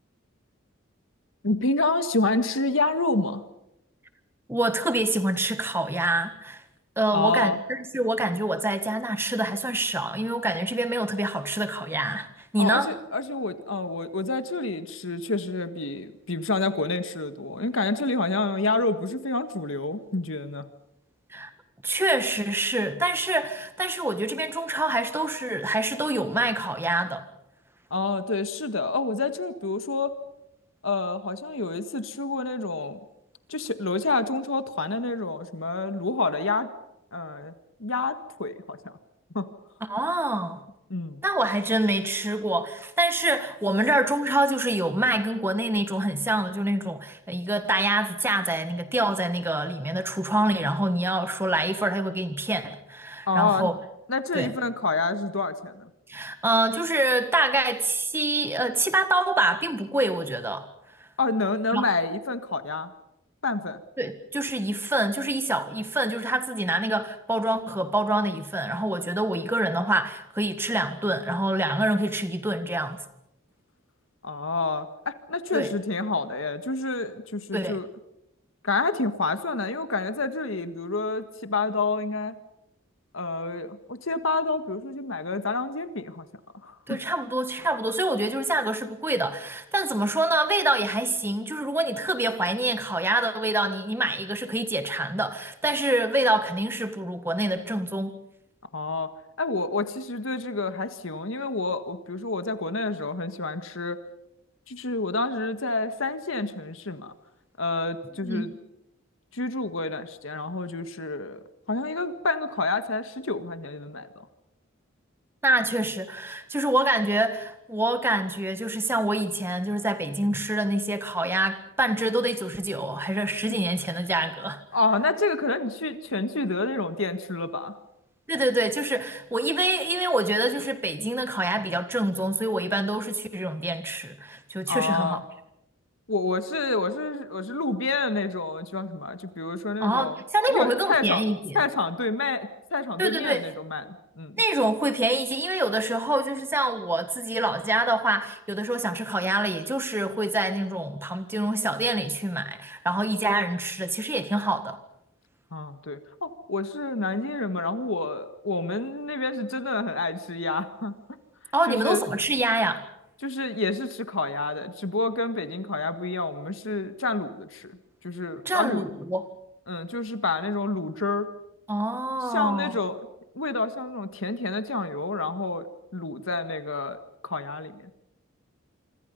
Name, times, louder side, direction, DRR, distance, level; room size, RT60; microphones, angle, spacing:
voice 1, 1.4-3.4 7.1-7.6 12.6-20.7 27.9-30.2 30.8-33.0 33.5-36.7 37.1-37.5 37.8-38.9 39.3-39.5 40.9-41.2 53.3-53.7 54.1-55.9 61.2-62.9 63.4-63.8 74.2-77.9 78.6-82.4 83.1-86.3 86.6-87.0 98.7-99.1 99.4-104.0 104.7-107.1 107.6-108.5 109.3-111.4 111.7-114.1 124.7-127.8 134.7-135.2 136.1-140.2 140.5-141.2 141.6-144.4 155.5-160.9 161.7-162.0 163.2-167.8 168.0-168.8 169.7-171.3 172.3-173.0 173.4-177.0 177.2-177.9, left 3 dB, 80° left, 10 dB, 1.7 m, -28 dB
voice 2, 4.5-6.6 7.0-12.9 21.3-21.5 21.8-27.2 39.9-40.6 41.2-53.7 54.3-54.5 56.1-60.6 61.7-61.8 64.0-73.0 75.5-75.7 77.5-77.8 86.9-98.1 108.2-108.5 115.4-124.6 128.3-135.2 139.8-141.6 143.0-143.4 144.4-154.8 161.5-162.8 168.4-169.3 171.7-172.7, right 1 dB, 10° right, 9 dB, 1.6 m, -26 dB
26.5 x 25.5 x 5.5 m, 0.83 s
head